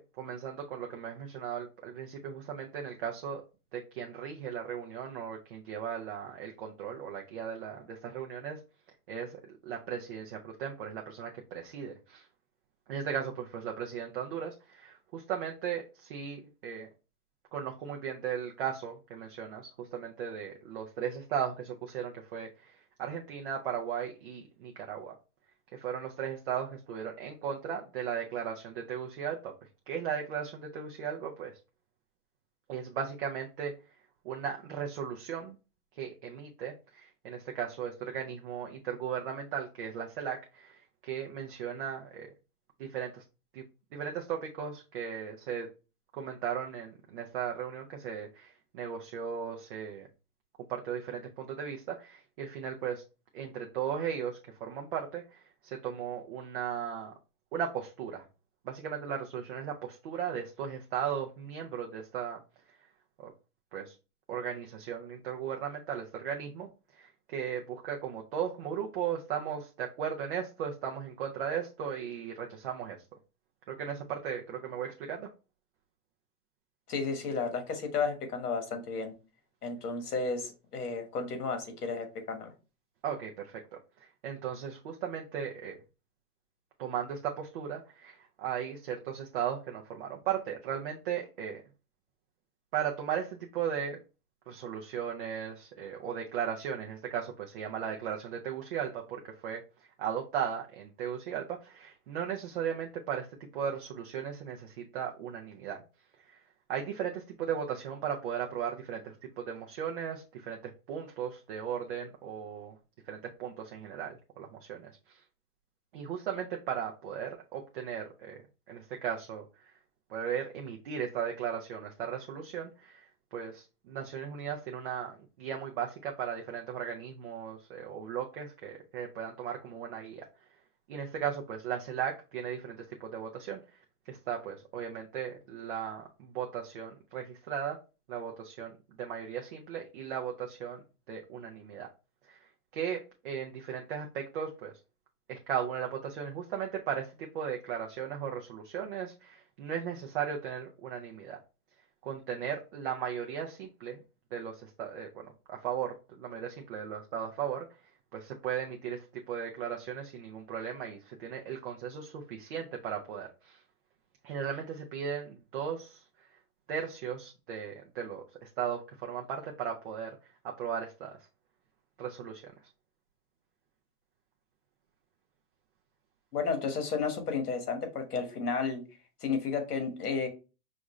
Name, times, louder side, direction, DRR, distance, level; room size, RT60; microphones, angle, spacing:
voice 1, 0.0-3.4 3.7-8.6 9.1-12.3 12.9-16.9 17.5-25.1 25.7-29.5 29.9-31.6 32.7-33.7 34.2-35.6 35.9-42.3 42.8-43.2 43.5-43.6 43.9-45.7 46.1-50.1 50.7-53.0 53.3-57.1 57.5-58.3 58.6-62.4 62.7-62.8 63.2-63.3 63.7-63.9 64.3-73.0 73.7-75.3 83.0-85.8 86.8-91.6 92.7-94.0 94.5-99.6 100.0-103.3 103.5-105.8 106.2-106.4 106.7-110.6 110.9-112.8 113.1-115.2 115.9-118.4 118.7-119.7 120.1-130.3 130.9-133.6 134.1-137.8 138.1-140.8 141.1-141.9 142.2-144.7 145.3-151.4 152.0-154.0 154.3-157.7 158.1-163.6 164.2-166.0 166.7-171.2 172.0-172.5, right 8 dB, 40° right, 0 dB, 0.6 m, -37 dB
voice 2, 76.9-79.1 79.6-82.5 176.3-178.8 179.2-180.3, left 5 dB, 85° left, 6 dB, 1.4 m, -32 dB
5.1 x 2.5 x 3.1 m, 0.31 s
hypercardioid pair, 150°, 45 cm